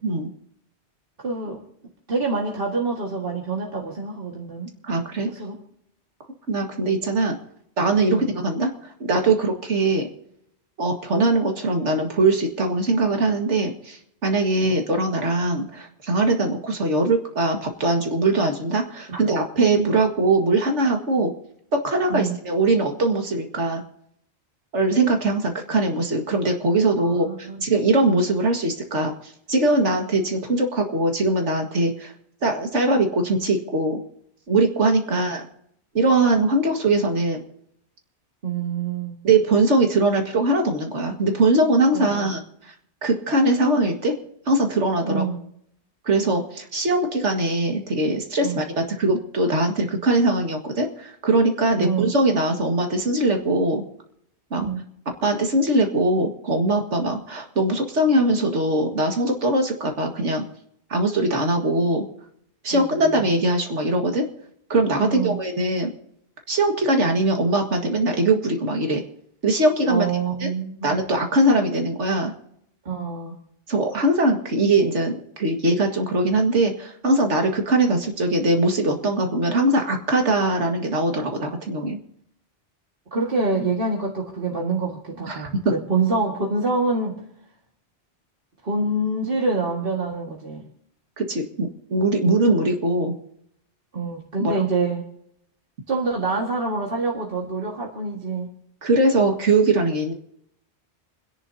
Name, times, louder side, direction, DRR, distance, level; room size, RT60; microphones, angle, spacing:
voice 1, 1.2-1.6 2.1-4.7 5.3-5.6 8.1-8.3 14.6-14.8 19.1-19.2 22.1-22.4 26.9-27.6 35.1-35.3 38.4-39.1 41.9-42.3 45.1-45.4 48.4-48.6 51.8-52.1 54.6-54.8 62.7-63.1 65.0-65.4 69.9-70.9 72.9-73.3 83.1-87.1 88.6-90.6 93.9-95.0 95.9-98.5, right 3 dB, 50° right, -2 dB, 2.1 m, -26 dB
voice 2, 4.8-5.3 6.5-7.4 7.8-8.7 9.1-10.1 10.8-21.3 21.7-23.8 24.7-29.1 29.5-32.1 32.4-34.0 34.5-35.4 35.9-37.4 39.2-42.4 43.0-44.1 44.5-45.2 46.0-53.8 54.5-54.7 55.2-60.4 60.9-62.1 62.6-64.3 64.7-65.9 66.5-69.0 69.4-70.1 70.4-70.5 70.8-72.3 73.7-82.0 85.3-85.8 91.2-93.2 94.4-94.5 98.8-100.1, right 2 dB, 85° right, 3 dB, 2.2 m, -21 dB
30.0 x 10.5 x 2.8 m, 0.74 s
omnidirectional pair, 1.2 m